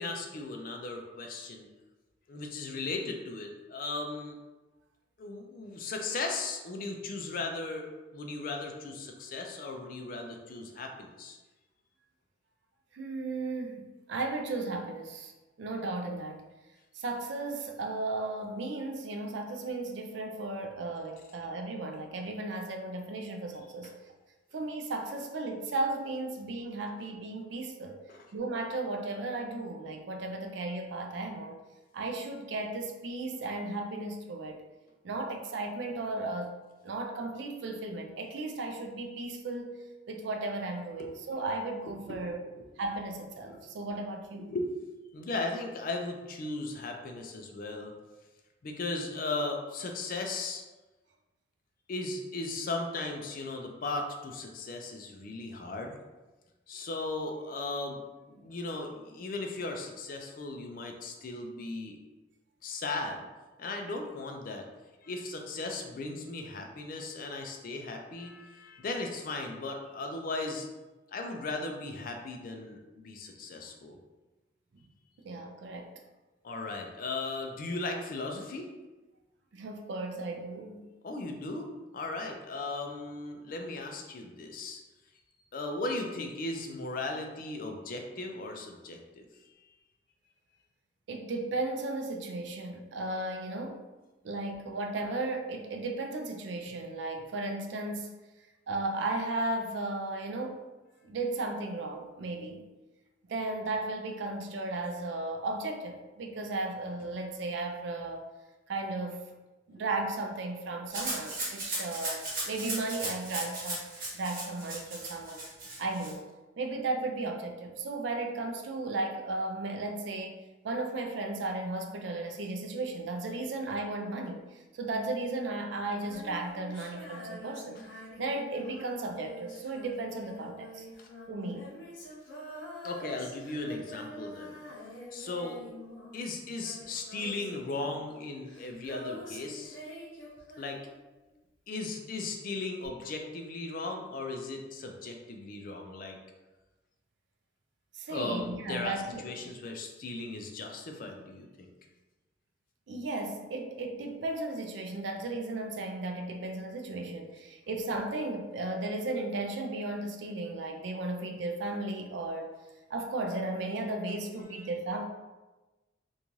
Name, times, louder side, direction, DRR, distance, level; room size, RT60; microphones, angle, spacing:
voice 1, 0.0-1.7 2.3-4.4 5.2-11.4 28.1-28.2 41.0-41.1 41.9-42.5 43.4-43.6 44.4-44.7 45.1-47.9 48.6-50.6 51.9-55.9 56.7-62.0 62.6-63.3 63.6-64.6 65.0-70.7 71.1-74.0 76.4-78.7 81.0-81.7 81.9-84.8 85.5-89.3 131.0-131.1 132.8-134.6 135.1-135.6 136.1-139.8 140.6-140.8 141.7-146.2 148.1-149.0 149.2-151.7, left 3 dB, 45° left, 3 dB, 0.4 m, -37 dB
voice 2, 12.9-15.3 15.6-16.4 16.9-23.9 24.5-28.0 28.3-31.5 31.9-34.6 35.0-36.5 36.8-39.8 40.1-42.4 42.8-44.4 75.2-75.9 79.5-80.8 91.1-93.8 94.2-98.1 98.7-100.6 101.0-102.6 103.3-108.3 108.7-109.2 109.7-115.4 115.8-116.3 116.6-120.4 120.6-124.4 124.7-127.8 128.2-130.9 131.3-131.7 147.9-149.3 152.9-162.5 162.9-165.0, right 2 dB, 65° right, 3 dB, 0.4 m, -35 dB
Rattle (instrument), 110.9-116.1, right 2 dB, 45° right, 0.9 m, -37 dB
Female singing, 125.9-141.3 142.8-142.9, left 1 dB, 80° left, 0.7 m, -46 dB
2.6 x 2.3 x 3.0 m, 1.1 s
head